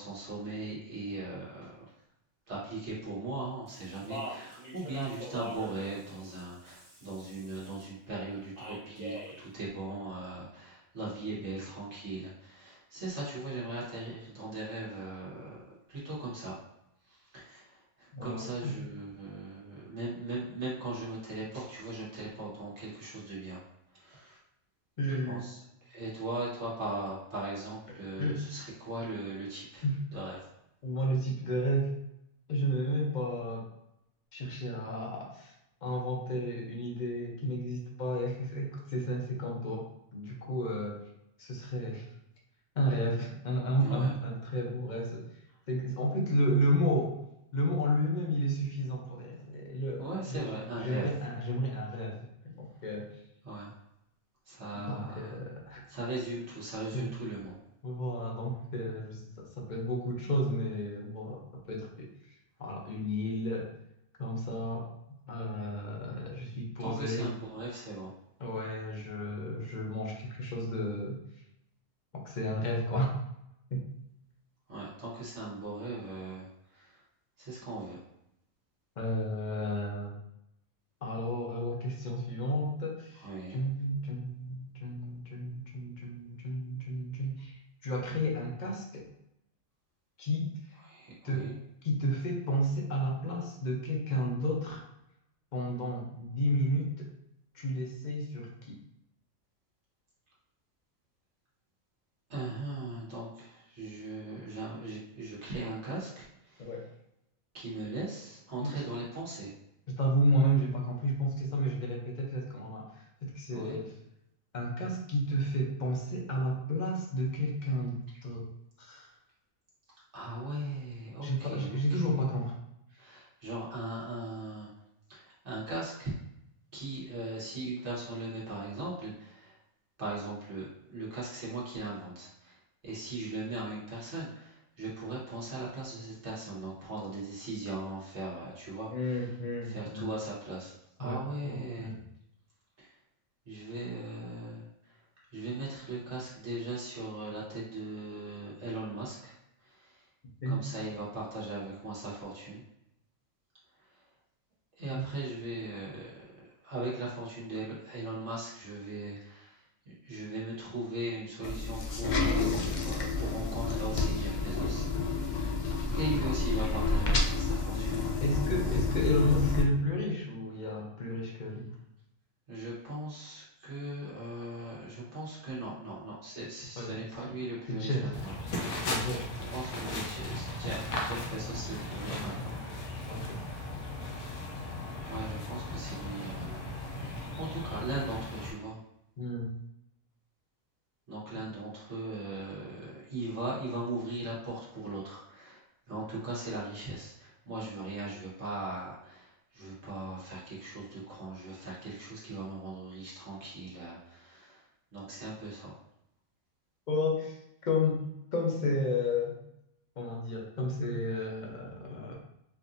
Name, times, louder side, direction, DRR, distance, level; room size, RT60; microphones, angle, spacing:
voice 1, 0.0-1.9 2.5-15.6 15.9-16.6 17.1-17.8 18.2-23.6 23.9-24.4 25.0-29.8 30.1-30.4 43.8-44.1 50.0-51.1 53.4-53.7 54.5-55.3 55.9-57.6 66.8-68.1 74.7-77.0 77.4-78.0 83.2-83.6 90.8-91.5 102.3-106.7 107.5-109.5 113.5-113.8 120.1-122.0 122.9-124.7 125.1-126.1 126.7-129.6 130.0-132.6 132.8-139.2 139.7-140.7 141.0-141.9 142.8-142.9 143.4-145.0 145.3-150.1 150.5-152.6 153.9-154.0 154.8-156.3 156.6-159.6 160.0-165.7 166.0-168.1 172.5-178.3 179.5-182.5 183.2-183.6 184.7-184.8 185.1-188.8 191.1-204.6 204.9-205.7, right 2 dB, 55° right, -6 dB, 1.5 m, -39 dB
Speech, 3.7-7.8 8.6-9.4, right 1 dB, 15° right, 0.9 m, -43 dB
voice 2, 18.1-18.8 25.0-25.4 28.2-28.4 29.8-30.0 30.8-31.9 32.5-33.7 34.3-35.5 35.8-39.9 40.1-41.0 41.4-42.1 42.7-45.3 45.7-47.2 47.5-53.1 54.7-55.8 56.9-57.1 57.8-62.1 62.6-63.7 64.2-64.9 65.3-67.3 68.4-71.2 72.2-73.2 73.7-73.8 79.0-80.1 81.0-89.1 90.2-90.5 91.2-91.5 91.8-94.8 95.5-97.1 97.5-98.8 106.6-106.9 108.6-108.8 109.9-113.9 114.5-118.4 118.8-119.1 121.2-122.6 138.9-140.1 141.0-141.9 150.4-150.6 154.9-155.0 168.2-171.7 176.8-177.0 177.7-178.1 178.8-179.3 182.1-182.4 183.1-183.4 189.2-189.5 206.9-208.0 208.3-209.4 210.0-212.1, equal, 40° left, -1 dB, 0.8 m, -32 dB
sound 1, 161.4-169.6, left 3 dB, 70° left, 0.4 m, -30 dB
sound 2, 178.1-188.5, left 2 dB, 85° left, 1.2 m, -37 dB
4.6 x 2.6 x 2.6 m, 0.79 s
omnidirectional pair, 1.4 m